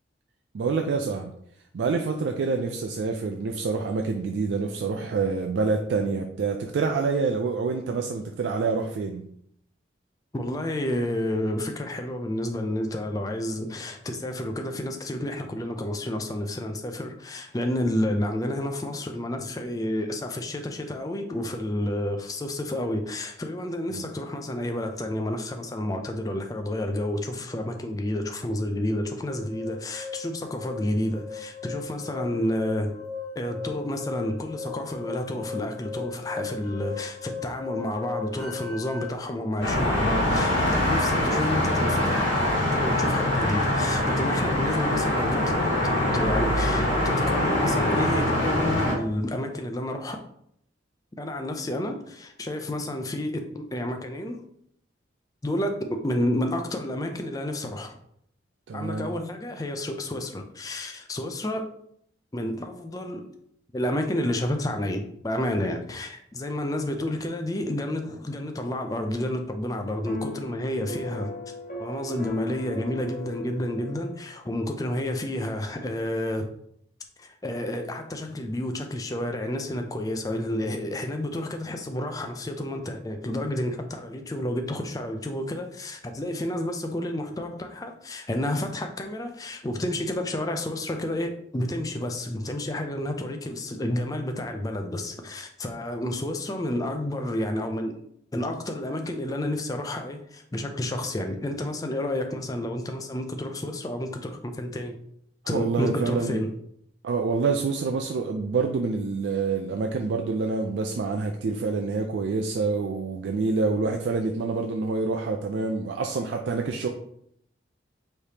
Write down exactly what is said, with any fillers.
بقول لك ايه يا صاحبي؟ بقالي فترة كده نفسي أسافر، نفسي أروح أماكن جديدة، نفسي أروح آه، بلد تانية بتاع تقترح عليا، لو أو أنت مثلا تقترح عليا أروح فين؟ والله آه، فكرة حلوة بالنسبة إن أنت لو عايز تسافر وكده. في ناس كتير بتقول إحنا كلنا كمصريين أصلا نفسنا نسافر، لأن اللي عندنا هنا في مصر المناخ في في الشتاء شتاء قوي، وفي ال- في الصيف صيف قوي. فبيبقى عندك نفسك تروح مثلا أي بلد تانية مناخها مثلا معتدل ولا حاجة، تغير جو، تشوف أماكن جديدة، تشوف مناظر جديدة، تشوف ناس جديدة، تشوف ثقافات جديدة، تشوف مثلا آه، آه، طرق. مثلا كل ثقافة بيبقى لها طرق في الأكل، طرق في الح- في ال- في التعامل مع بعض، طرق في النظام بتاعهم وهم عايشين مع بعض. نفسك تشوف انت تنفتح على حاجات جديدة وتشوف حاجات جديدة. لكن احنا بالنسبة مثلا لو جيت ت- يعني تتقارن مثلا ايه الأماكن اللي أنا أروحها. أنا عن نفسي أنا شايف مثلا في ات- يعني مكانين دولت من من أكتر الأماكن اللي أنا نفسي أروحها. عندك أول تمام. حاجة هي سو- سويسرا. سويسرا من افضل الاماكن اللي شافتها عينيا بامانه يعني. زي ما الناس بتقول كده، دي جنه، جنه الله على الارض، جنه ربنا على الارض، من كتر ما هي فيها مناظر جماليه جميله جدا جدا جدا. ومن كتر ما هي فيها آه، آه، آه، حتى شكل البيوت، شكل الشوارع، الناس هناك كويسه. ال- هناك بتروح كده تحس براحه نفسيه طول ما انت هناك، لدرجه ان حتى على اليوتيوب لو جيت تخش على اليوتيوب وكده هتلاقي في ناس بس كل المحتوى بتاعها انها فاتحه الكاميرا وبتمشي كده في شوارع سويسرا كده، ايه، بتمشي بس ما بتمشي حاجه، انها توريك الس- الجمال بتاع البلد بس. فسويسرا من اكبر يعني، او من من اكتر الاماكن اللي انا نفسي اروحها، ايه، بشكل شخصي يعني. انت مثلا ايه رايك؟ مثلا لو انت مثلا ممكن تروح سويسرا او ممكن تروح مكان تاني، والله ممكن تروح فعلا. فين؟ اه والله سويسرا مصر برضو من ال- الاماكن برضو اللي انا بسمع عنها كتير، فعلا ان هي كويسه وجميله، والواحد فعلا يتمنى برضو ان هو يروحها. تمام، اصلا حتى هناك الشغل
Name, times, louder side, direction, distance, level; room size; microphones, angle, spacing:
voice 1, 0.5-1.3 1.7-9.3 23.9-24.1 58.7-59.1 105.4-106.5 107.0-116.9, right 4 dB, 70° right, 0.3 m, -27 dB
voice 2, 10.3-33.0 33.4-50.2 51.2-54.4 55.4-58.0 58.7-61.7 62.3-63.3 63.7-71.3 71.8-76.5 77.2-98.0 98.3-105.0 105.5-106.5, left 1 dB, 20° left, 0.4 m, -30 dB
sound 1, 29.3-39.1, left 5 dB, 15° right, 1.5 m, -37 dB
sound 2, 39.6-48.9, left 1 dB, 80° left, 1.4 m, -24 dB
sound 3, 70.1-74.5, left 2 dB, 40° left, 0.8 m, -37 dB
4.8 x 3.3 x 2.8 m
head